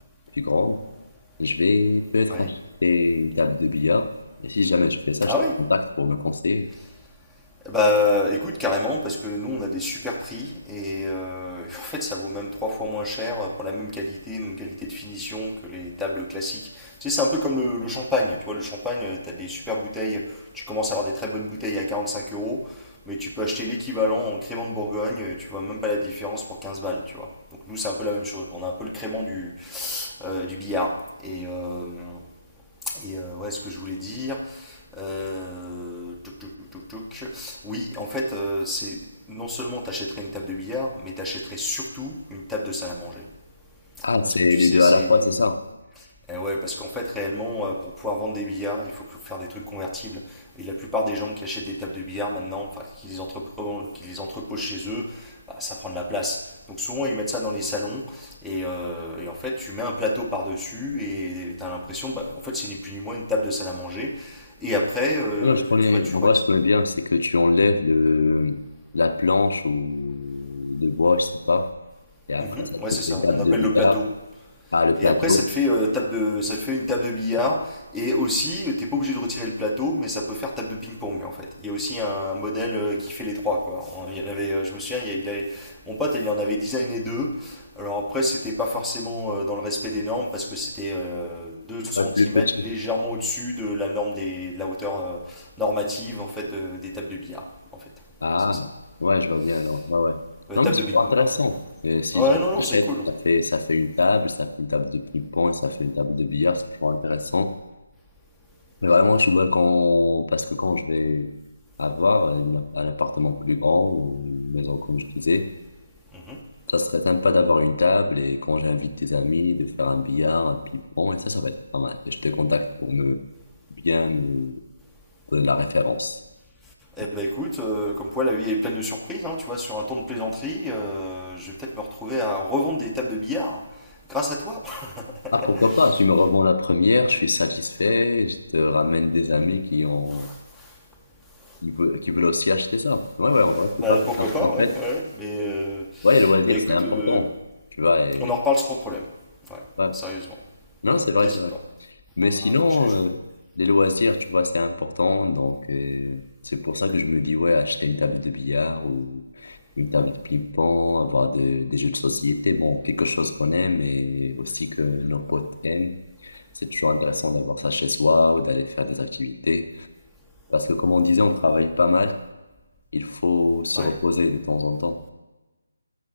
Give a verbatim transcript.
plus grand, je vais peut-être Ouais. acheter une table de billard. Et si jamais je fais ça, Ah je te ouais? contacte pour me conseiller. Bah écoute, carrément, parce que nous on a des super prix et euh, en fait ça vaut même trois fois moins cher pour la même qualité, même qualité de finition que les tables classiques. Tu sais, c'est un peu comme le, le champagne. Tu vois, le champagne, tu as des super bouteilles, tu commences à avoir des très bonnes bouteilles à quarante-cinq euros, mais tu peux acheter l'équivalent en crément de Bourgogne, tu vois même pas la différence pour quinze balles, tu vois. Donc nous c'est un peu la même chose, on a un peu le crément du, euh, du billard. Et, euh, et euh, ouais, ce que je voulais dire. Euh, touc, touc, touc, touc. Oui, en fait, euh, c'est non seulement t'achèterais une table de billard, mais t'achèterais surtout une table de salle à manger. Ah, Parce c'est que tu les sais, deux à la fois, c'est c'est ça? eh ouais, parce qu'en fait, réellement, euh, pour pouvoir vendre des billards, il faut faire des trucs convertibles. Et la plupart des gens qui achètent des tables de billard maintenant, enfin, qui les entreposent, qui les entreposent chez eux, bah, ça prend de la place. Donc souvent, ils mettent ça dans les salons et, euh, et en fait, tu mets un plateau par-dessus et tu as l'impression, bah, en fait, c'est ni plus ni moins une table de salle à manger. Et après, Non, je euh, tu vois, connais, tu en vois, vrai, je connais bien, c'est que tu enlèves le, la planche ou le bois, je sais pas, et après, ça mhm, te ouais, c'est fait une ça, on table de appelle le plateau. billard. Ah, le Et après, ça te plateau. fait, euh, table de, ça te fait une table de billard. Et aussi, t'es pas obligé de retirer le plateau, mais ça peut faire table de ping-pong en fait. Il y a aussi un modèle euh, qui fait les trois, quoi. Il y en avait, euh, je me souviens, il y a- il avait- mon pote, il en avait designé deux. Alors après, c'était pas forcément euh, dans le respect des normes parce que c'était euh, deux C'est pas plus centimètres petit. légèrement au-dessus de la norme des, de la hauteur euh, normative en fait euh, des tables de billard, en fait. C'est ça. Ah, ouais, je vois bien alors. Ouais, ouais. Euh, Non, mais table de c'est pas ping-pong, pardon. intéressant. Et si Ouais, non, non, c'est j'achète, cool. ça fait, ça fait une table, ça fait une table de ping-pong, ça fait une table de billard, c'est toujours intéressant. Mais vraiment, je vois quand, parce que quand je vais avoir une- un appartement plus grand ou une maison, comme je disais, Mhm. ça serait sympa d'avoir une table et quand j'invite des amis, de faire un billard, un ping-pong, et ça, ça va être pas mal. Et je te contacte pour me bien me donner la référence. Eh ben écoute, euh, comme quoi la vie est pleine de surprises, hein, tu vois, sur un ton de plaisanterie, euh, je vais peut-être me retrouver à revendre des tables de billard grâce à toi. Ah, pourquoi pas? Tu me revends la première, je suis satisfait, je te ramène des amis qui ont, qui veulent, qui veulent aussi acheter ça. Ouais, ouais, en vrai, pourquoi Bah pourquoi pas? pas, En ouais, fait, ouais. Mais, euh, ouais, le mais loisir, c'est écoute, euh, important. Tu vois, et- on en reparle sans problème. Ouais, ouais. sérieusement. Non, c'est vrai, c'est N'hésite vrai. pas. Mais sinon, Je- je- euh, les loisirs, tu vois, c'est important. Donc, euh, c'est pour ça que je me dis, ouais, acheter une table de billard ou une table de ping-pong, avoir de- des jeux de société, bon, quelque chose qu'on aime et aussi que nos potes aiment. C'est toujours intéressant d'avoir ça chez soi ou d'aller faire des activités. Parce que, comme on disait, on travaille pas mal. Il faut se Ouais. reposer de temps en temps.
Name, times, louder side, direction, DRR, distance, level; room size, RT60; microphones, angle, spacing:
voice 1, 0.3-0.8 1.4-4.1 4.4-5.3 5.7-6.7 44.0-45.6 65.4-68.6 68.9-71.7 72.3-74.0 74.7-75.5 92.0-92.6 98.2-98.7 99.0-100.2 100.6-101.6 101.8-102.3 102.7-107.5 108.8-111.3 111.8-115.5 116.7-123.2 123.8-124.6 125.3-126.2 135.3-140.3 141.6-144.7 146.0-147.3 147.8-148.3 149.8-150.0 150.8-151.6 152.2-153.2 153.6-165.9 166.2-169.9 170.5-172.2 172.9-175.0, left 3 dB, 60° left, 7 dB, 0.7 m, -22 dB
voice 2, 5.2-5.6 7.6-22.7 23.1-27.3 27.7-31.0 31.2-32.2 32.9-39.0 39.3-43.3 44.0-45.3 46.3-56.4 56.7-66.3 72.4-74.1 75.0-97.5 98.2-98.6 99.6-99.7 100.5-101.3 102.1-103.1 116.1-116.4 127.0-133.6 134.1-135.9 140.1-140.7 143.8-146.1 146.5-147.2 148.2-149.1 149.5-149.6 149.9-150.4 150.9-151.4 152.2-152.9 173.8-174.0, left 1 dB, ahead, -2 dB, 0.8 m, -28 dB
13.0 x 6.5 x 4.1 m, 1.1 s
figure-of-eight pair, 165°, 0 cm